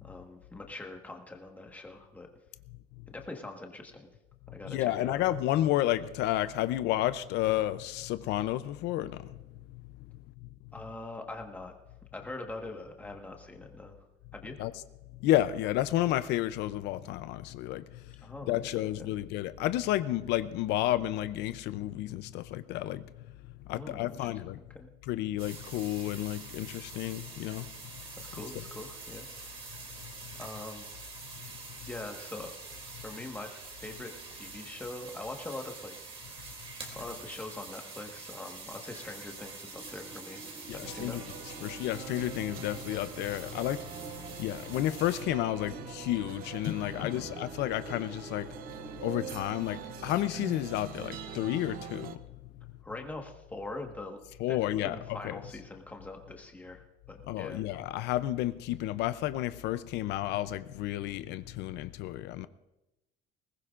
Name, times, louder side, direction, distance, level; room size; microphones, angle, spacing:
voice 1, 0.0-2.3 3.1-4.1 4.5-5.2 10.7-11.7 12.1-14.0 14.3-14.6 18.2-18.6 23.7-24.3 24.7-24.9 28.2-29.3 30.4-30.8 31.8-32.5 33.0-36.6 36.9-40.4 40.7-41.2 47.0-47.3 52.8-54.2 54.5-54.6 54.8-56.8 57.1-57.6, left 2 dB, 10° left, 1.4 m, -43 dB
voice 2, 4.7-9.3 14.6-14.7 15.2-17.8 18.5-23.0 23.7-24.6 25.1-27.7 40.7-41.2 41.6-43.8 44.4-48.5 49.0-52.2 54.4-55.4 57.3-62.5, left 14 dB, 70° left, 0.6 m, -31 dB
sound 1, 25.4-45.2, right 4 dB, 30° right, 2.7 m, -46 dB
sound 2, 39.7-49.3, right 1 dB, 15° right, 1.8 m, -50 dB
sound 3, 40.8-52.2, right 10 dB, 55° right, 0.7 m, -44 dB
21.0 x 19.0 x 2.5 m
cardioid pair, 165°, 18 cm